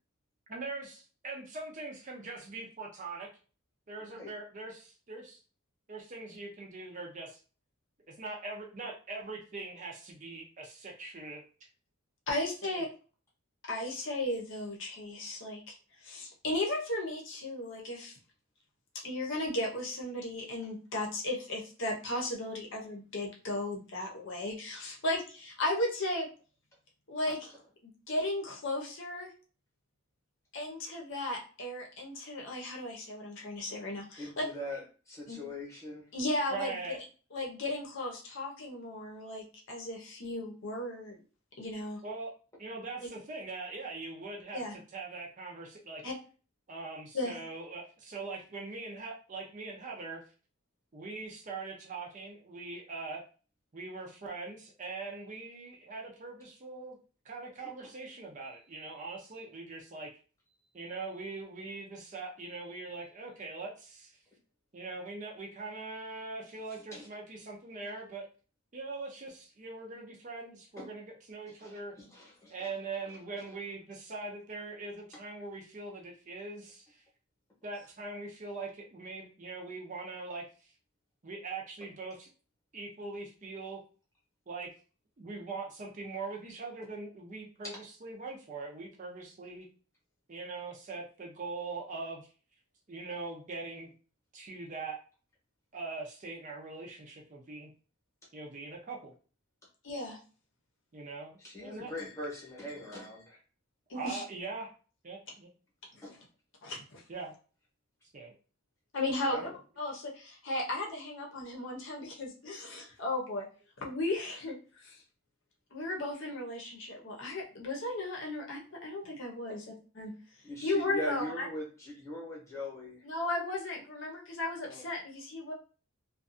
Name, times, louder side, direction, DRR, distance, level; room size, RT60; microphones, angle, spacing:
voice 1, 0.5-3.3 3.9-5.4 5.9-7.4 8.1-11.4 12.7-12.8 36.5-37.0 42.0-46.0 46.7-50.2 50.9-53.2 53.7-57.0 57.2-60.1 60.7-64.2 64.7-68.3 68.7-71.9 72.5-77.0 77.6-80.7 81.2-82.3 82.7-83.8 84.5-84.7 85.2-89.7 90.3-92.3 92.9-93.9 94.3-95.0 95.7-97.7 98.3-99.1 100.9-101.9 103.9-104.7 105.0-105.5 107.1-107.3 108.1-108.3, right 3 dB, 35° right, -1 dB, 0.5 m, -42 dB
voice 2, 4.0-4.3 34.2-36.1 57.6-57.7 66.9-67.1 70.8-70.9 71.6-72.7 73.0-73.4 101.4-103.4 106.0-106.2 109.2-109.6 119.5-119.6 120.4-123.1 124.6-124.8, left 1 dB, 15° left, -3 dB, 0.9 m, -41 dB
voice 3, 12.3-12.9 13.6-15.6 16.0-18.1 19.0-26.3 27.1-27.4 27.8-29.3 30.5-34.4 35.3-35.4 36.1-36.8 37.3-41.2 41.6-42.0 44.5-44.7 46.0-46.1 47.1-47.3 99.8-100.2 103.9-104.2 106.6-107.0 108.9-109.5 109.8-113.5 113.8-114.5 114.8-114.9 115.7-119.6 120.0-120.1 120.6-121.5 123.0-125.5, left 1 dB, 60° left, 0 dB, 0.7 m, -35 dB
2.5 x 2.3 x 2.5 m, 0.37 s
head